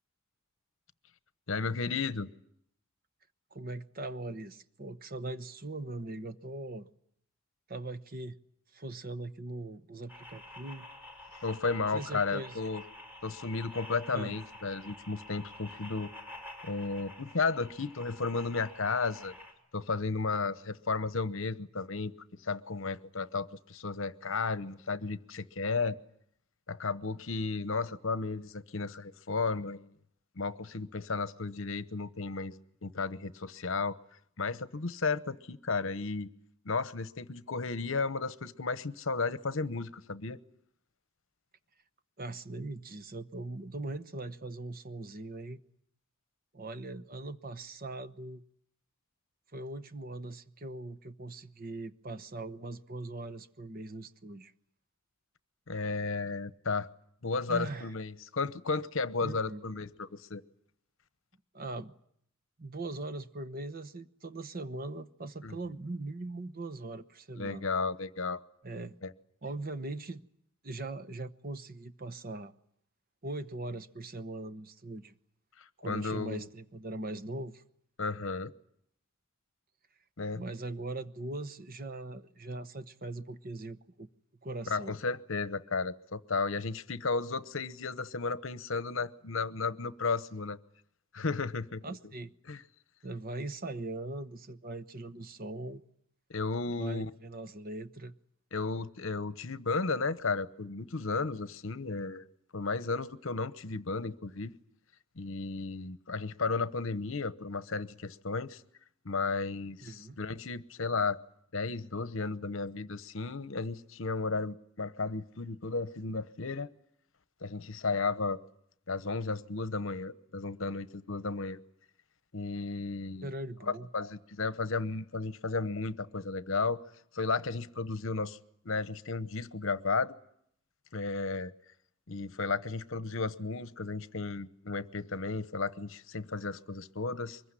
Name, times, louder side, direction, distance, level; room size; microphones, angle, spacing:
voice 1, 1.5-2.3 11.4-12.8 13.2-16.1 16.6-19.3 19.7-22.1 22.4-26.0 26.7-29.9 30.4-32.5 32.8-34.0 34.4-36.3 36.6-40.4 55.7-56.9 57.2-60.4 65.4-65.5 67.4-68.4 69.0-69.1 75.6-76.5 78.0-78.5 80.2-80.4 84.7-90.6 91.1-91.8 92.5-92.6 96.3-97.1 98.5-102.2 102.5-104.5 105.2-108.6 109.0-111.2 111.5-116.7 117.4-118.4 118.9-121.6 122.3-123.3 123.9-126.8 127.1-128.4 128.6-130.1 130.9-131.5 132.1-137.4, left 4 dB, 65° left, 1.0 m, -33 dB
voice 2, 3.5-6.9 7.7-8.3 8.7-10.9 11.9-12.6 14.1-14.4 42.2-45.6 46.5-48.4 49.5-54.5 57.5-57.9 59.2-59.6 61.5-61.9 62.6-67.7 68.6-68.9 69.4-70.2 70.6-72.5 73.2-75.1 75.8-77.6 80.3-84.1 84.4-85.0 91.8-92.3 93.0-95.8 96.8-98.1 109.8-110.2 123.2-123.9, right 2 dB, 45° right, 1.0 m, -40 dB
sound 1, 10.1-19.5, left 1 dB, 10° right, 5.4 m, -49 dB
24.0 x 21.5 x 9.9 m
head